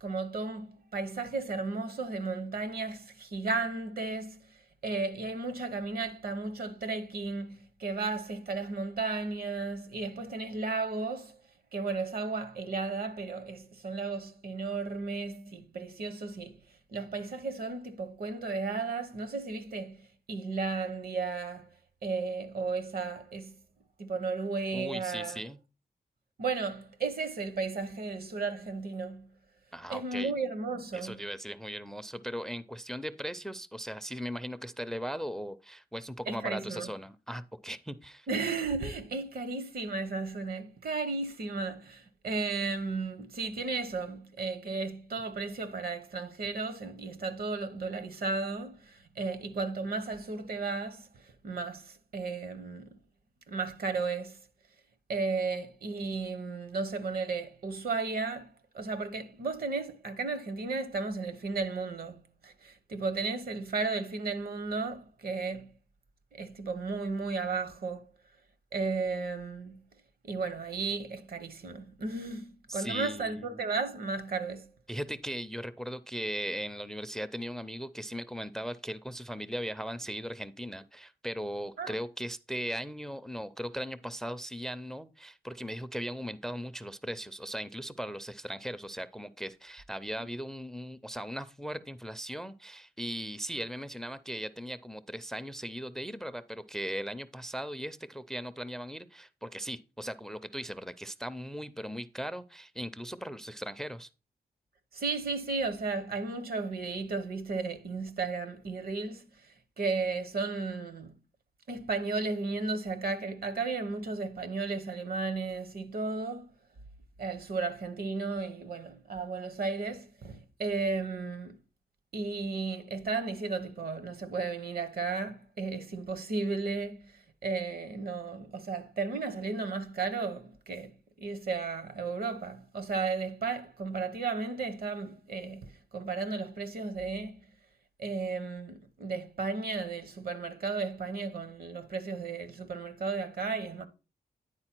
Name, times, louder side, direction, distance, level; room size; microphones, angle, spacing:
voice 1, 0.0-4.4 4.8-11.4 11.7-16.6 16.9-21.7 22.0-23.5 24.0-25.4 26.4-29.3 29.9-31.2 36.3-36.9 38.3-53.0 53.5-54.4 55.1-65.7 66.3-68.1 68.7-69.8 70.2-74.7 81.8-81.9 104.9-109.3 109.8-111.2 111.7-116.5 117.2-121.6 122.1-130.9 131.2-137.4 138.0-143.9, right 4 dB, 65° right, 0.9 m, -34 dB
voice 2, 24.7-25.6 29.7-30.3 30.9-38.3 72.7-73.6 74.9-104.1, equal, 5° left, 0.4 m, -38 dB
9.7 x 4.3 x 4.4 m
wide cardioid pair, 120°, 16 cm